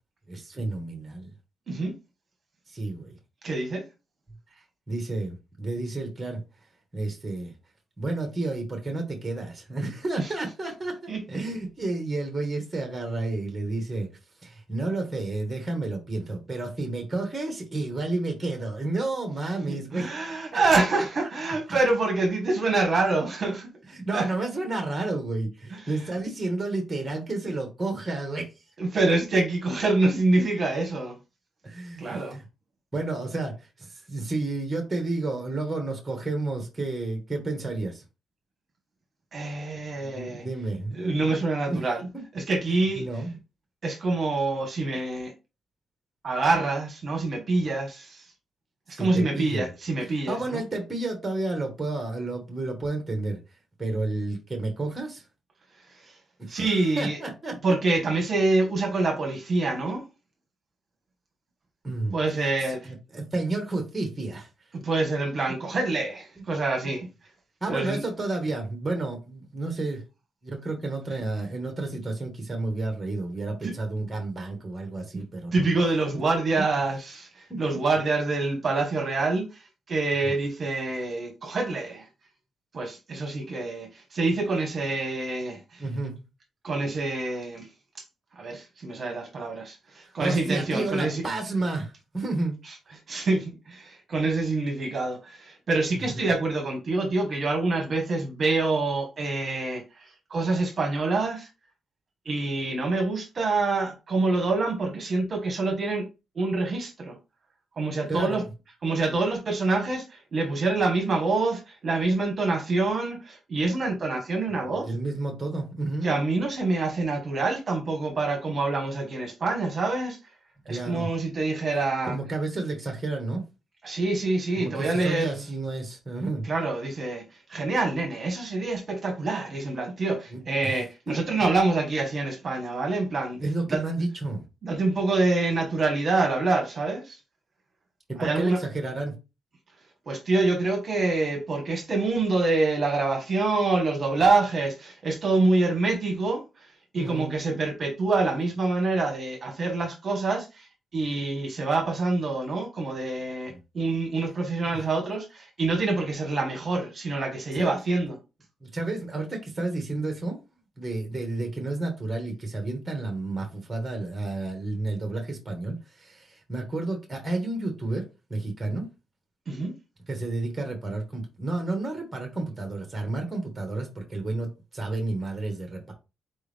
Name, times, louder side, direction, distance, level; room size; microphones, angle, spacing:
voice 1, 0.3-1.3 2.7-3.2 4.5-6.4 6.9-7.5 8.0-14.1 14.4-20.1 20.5-21.0 23.9-28.5 31.6-32.0 32.3-32.4 32.9-38.0 40.0-41.4 41.7-41.8 42.1-42.2 42.9-43.4 48.9-49.7 50.3-53.4 53.8-55.2 56.4-57.6 61.8-62.2 62.6-64.5 67.6-70.0 70.4-75.6 76.1-76.2 76.6-76.7 77.5-77.6 80.2-80.3 85.8-86.2 90.2-92.6 95.9-96.3 108.1-108.5 114.6-116.1 120.7-121.1 122.0-123.4 124.5-126.5 130.3-130.8 131.1-131.2 133.4-134.4 138.1-139.1 146.9-147.3 157.5-157.7 158.6-160.4 160.8-168.0 168.3-168.9 170.1-174.5 174.7-175.9, right 2 dB, 15° right, 1.4 m, -31 dB
voice 2, 3.4-3.8 10.2-10.3 11.1-11.2 19.7-23.7 24.1-24.2 25.7-25.8 28.8-31.2 32.0-32.4 39.3-40.4 40.9-42.1 42.3-43.1 43.8-45.3 46.2-48.3 48.9-50.6 56.0-56.1 56.5-57.2 57.6-60.0 62.1-62.9 64.7-67.1 67.7-68.0 73.6-73.7 75.1-75.2 75.5-82.0 82.7-85.8 86.6-87.7 88.4-91.2 93.1-101.5 102.2-106.1 106.3-107.1 107.8-108.4 108.8-114.9 116.0-120.2 120.6-122.2 123.8-125.4 126.4-127.2 127.5-133.4 133.7-133.8 134.6-137.2 138.2-138.6 140.1-146.4 146.9-150.7 150.9-158.2 169.5-169.7, right 3 dB, 35° right, 1.3 m, -26 dB
4.2 x 3.5 x 3.5 m
cardioid pair, 145°, 0 cm